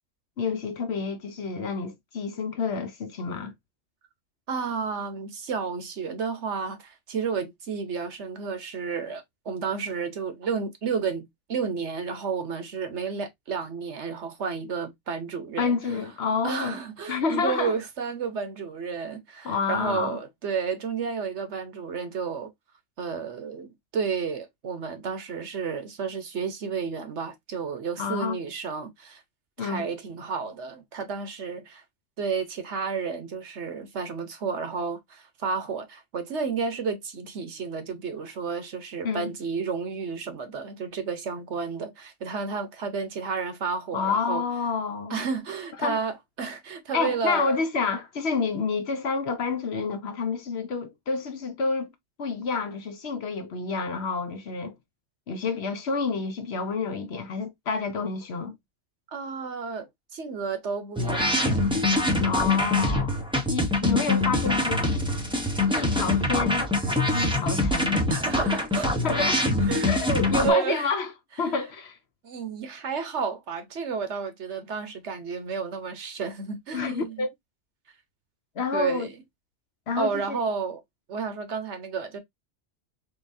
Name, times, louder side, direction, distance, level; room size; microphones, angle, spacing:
voice 1, 0.4-3.5 15.6-16.8 17.1-17.8 19.4-20.2 28.0-28.4 29.6-29.9 39.0-39.3 43.9-45.3 45.8-46.0 46.9-51.9 52.2-54.7 55.3-58.6 62.2-63.2 63.5-64.9 65.7-68.0 69.0-69.4 69.8-71.1 71.4-72.0 76.7-77.3 78.6-79.1 79.9-80.4, left 5 dB, 60° left, 1.0 m, -29 dB
voice 2, 4.5-15.7 16.4-22.5 23.0-29.2 29.6-31.8 32.2-44.4 45.1-47.5 59.1-61.7 68.1-69.1 69.7-69.9 70.4-70.9 72.2-77.3 78.7-79.1 80.0-80.8 81.1-82.2, right 5 dB, 60° right, 1.2 m, -31 dB
sound 1, 61.0-70.5, left 2 dB, 5° right, 0.7 m, -24 dB
3.9 x 3.4 x 2.6 m
omnidirectional pair, 1.3 m